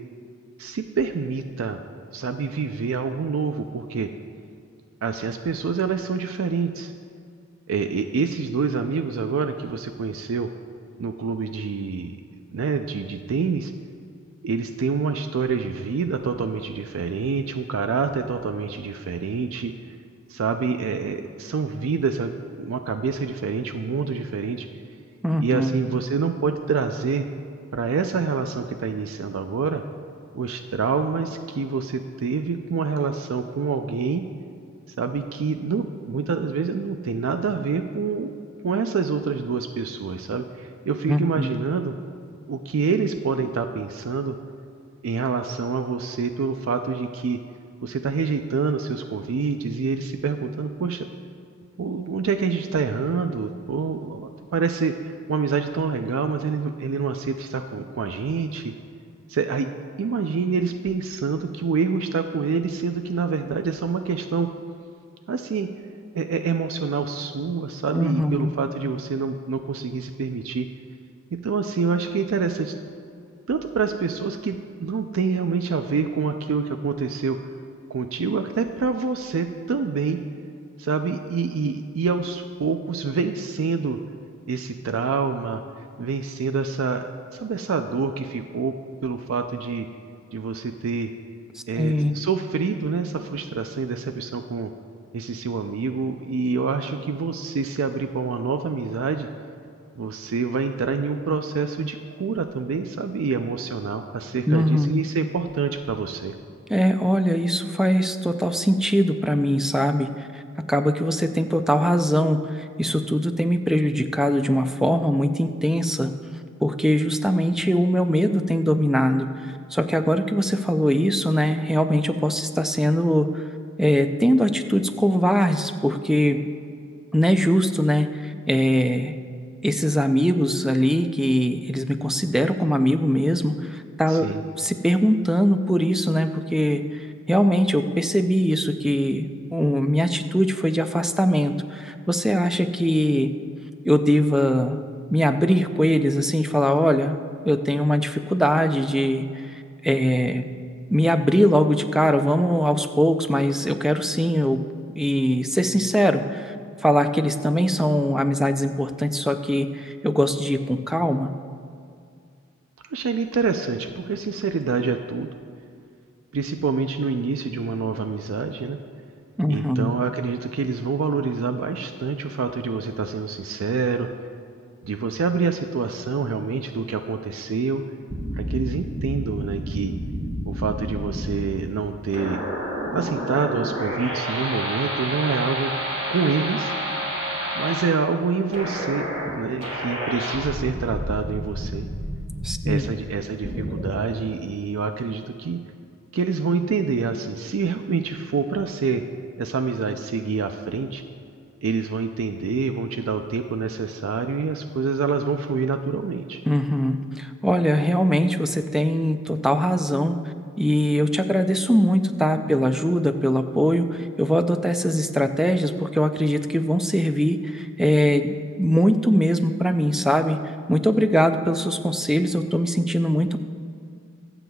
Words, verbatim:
se permita, sabe, viver algo novo, porque assim as pessoas elas são diferentes. É, esses dois amigos agora que você conheceu no clube de, né, de, de tênis, eles têm uma história de vida totalmente diferente, um caráter totalmente diferente, sabe? É, são vidas, uma cabeça diferente, um mundo diferente. Uhum. E assim, você não pode trazer para essa relação que está iniciando agora os traumas que você teve com uma relação com alguém, sabe? Que não, muitas vezes não tem nada a ver com, com essas outras duas pessoas, sabe? Eu fico uhum. imaginando o que eles podem estar pensando em relação a você pelo fato de que você está rejeitando seus convites e eles se perguntando, poxa, onde é que a gente está errando? Pô, parece uma amizade tão legal, mas ele, ele não aceita estar com, com a gente. Aí imagine eles pensando que o erro está com eles, sendo que na verdade é só uma questão assim, é, é emocional sua, sabe? Uhum. E pelo fato de você não, não conseguir se permitir. Então, assim, eu acho que é interessante, tanto para as pessoas que não tem realmente a ver com aquilo que aconteceu contigo, até para você também, sabe? E, e, e aos poucos vencendo esse trauma, vencendo essa, sabe, essa dor que ficou pelo fato de, de você ter é, sofrido, né, essa frustração e decepção com esse seu amigo. E eu acho que você se abrir para uma nova amizade, você vai entrar em um processo de cura também, sabe, emocional acerca uhum. disso, e isso é importante para você. É, olha, isso faz total sentido para mim, sabe? Acaba que você tem total razão. Isso tudo tem me prejudicado de uma forma muito intensa, porque justamente o meu medo tem dominado. Só que agora que você falou isso, né, realmente eu posso estar sendo, é, tendo atitudes covardes, porque não é justo, né, é... esses amigos ali, que eles me consideram como amigo mesmo, tá Sim. se perguntando por isso, né? Porque realmente eu percebi isso, que um, minha atitude foi de afastamento. Você acha que eu deva me abrir com eles, assim, de falar, olha, eu tenho uma dificuldade de é, me abrir logo de cara, vamos aos poucos, mas eu quero sim, eu, e ser sincero, falar que eles também são amizades importantes, só que eu gosto de ir com calma? Achei interessante, porque sinceridade é tudo, principalmente no início de uma nova amizade, né? Uhum. Então eu acredito que eles vão valorizar bastante o fato de você estar sendo sincero, de você abrir a situação realmente do que aconteceu, para que eles entendam, né, que o fato de você não ter aceitado os convites no momento não é algo com eles, mas é algo em você, né, que precisa ser tratado em você, essa, essa dificuldade, e eu acredito que, que eles vão entender, assim, se realmente for para ser essa amizade seguir à frente, eles vão entender, vão te dar o tempo necessário e as coisas elas vão fluir naturalmente. Uhum. Olha, realmente você tem total razão. E eu te agradeço muito, tá? Pela ajuda, pelo apoio. Eu vou adotar essas estratégias porque eu acredito que vão servir é, muito mesmo para mim, sabe? Muito obrigado pelos seus conselhos. Eu estou me sentindo muito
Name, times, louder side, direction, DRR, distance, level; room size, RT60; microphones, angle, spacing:
voice 1, 0.6-1.8 2.1-4.1 5.0-6.9 7.7-10.5 11.0-12.1 12.5-13.7 14.4-19.7 20.3-24.7 25.4-27.3 27.7-29.8 30.3-34.3 35.0-38.3 38.6-41.9 42.5-44.3 45.0-47.4 47.8-51.1 51.8-58.7 59.3-59.7 60.0-64.5 65.3-65.7 66.1-70.7 71.3-72.7 73.5-77.4 77.9-80.2 80.8-84.0 84.5-85.6 86.0-87.0 87.3-88.7 89.0-89.9 90.3-91.1 91.7-94.7 95.1-99.3 100.0-106.4 134.1-134.4 162.9-165.3 166.3-168.8 169.5-174.1 174.8-177.8 178.4-179.9 180.4-182.4 182.9-185.7 186.1-186.7 187.5-189.1 189.3-191.9 192.6-195.6 196.1-199.0 199.4-201.0 201.6-206.4, right 5 dB, 75° right, 8 dB, 0.4 m, -26 dB
voice 2, 25.2-25.7 41.1-41.6 67.9-68.5 91.7-92.2 104.5-105.0 106.7-110.4 110.7-116.1 116.6-123.4 123.8-126.4 127.1-129.2 129.6-134.3 134.6-143.3 143.8-144.8 145.1-147.1 147.4-150.6 150.9-154.6 155.0-156.5 156.8-161.3 169.4-169.9 192.4-192.8 206.5-210.2 210.6-223.4, equal, ahead, 7 dB, 0.4 m, -21 dB
sound 1, 178.1-181.5 182.1-187.9 188.5-189.3 189.6-192.7 193.4-193.9, equal, 35° right, 2.9 m, -29 dB
23.5 x 8.0 x 2.3 m, 2.3 s
head